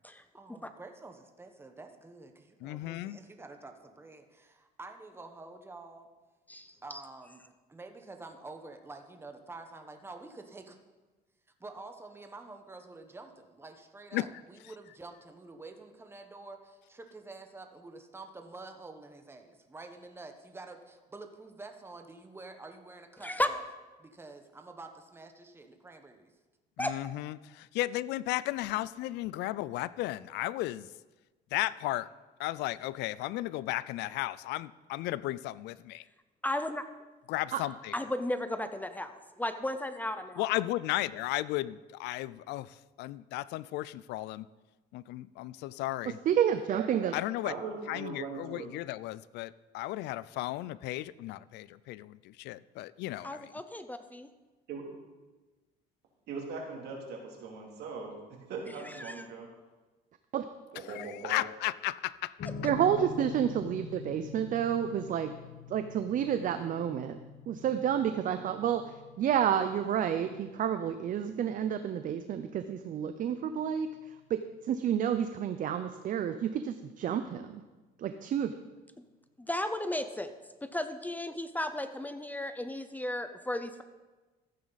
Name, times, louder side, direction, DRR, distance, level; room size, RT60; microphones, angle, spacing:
voice 1, 0.3-6.1 6.8-7.4 7.7-10.8 11.6-23.6 24.0-26.3, right 3 dB, 15° right, 6 dB, 1.1 m, -48 dB
voice 2, 2.6-3.2 14.1-14.3 26.8-30.9 31.5-32.1 32.4-36.1 37.3-38.0 40.4-44.5 44.9-46.2 47.1-47.5 47.9-53.5 60.9-62.4, left 16 dB, 85° left, 19 dB, 0.4 m, -35 dB
voice 3, 6.5-7.0 23.2-23.5 26.8-27.0 36.4-36.9 37.9-40.5 53.2-54.3 58.8-59.3 79.4-80.3 80.6-83.8, left 1 dB, 10° left, 9 dB, 0.6 m, -34 dB
voice 4, 46.3-47.1 60.3-60.4 62.6-65.3 65.7-67.2 67.5-77.6 78.0-78.5, right 9 dB, 50° right, 10 dB, 0.6 m, -30 dB
voice 5, 47.4-48.7 54.7-54.8 56.3-58.1 58.5-59.5 60.7-61.4, right 4 dB, 80° right, -1 dB, 2.9 m, -40 dB
sound 1, 62.4-74.9, left 6 dB, 60° left, 1.5 m, -47 dB
14.0 x 9.4 x 4.1 m, 1.2 s
cardioid pair, 110°, 17 cm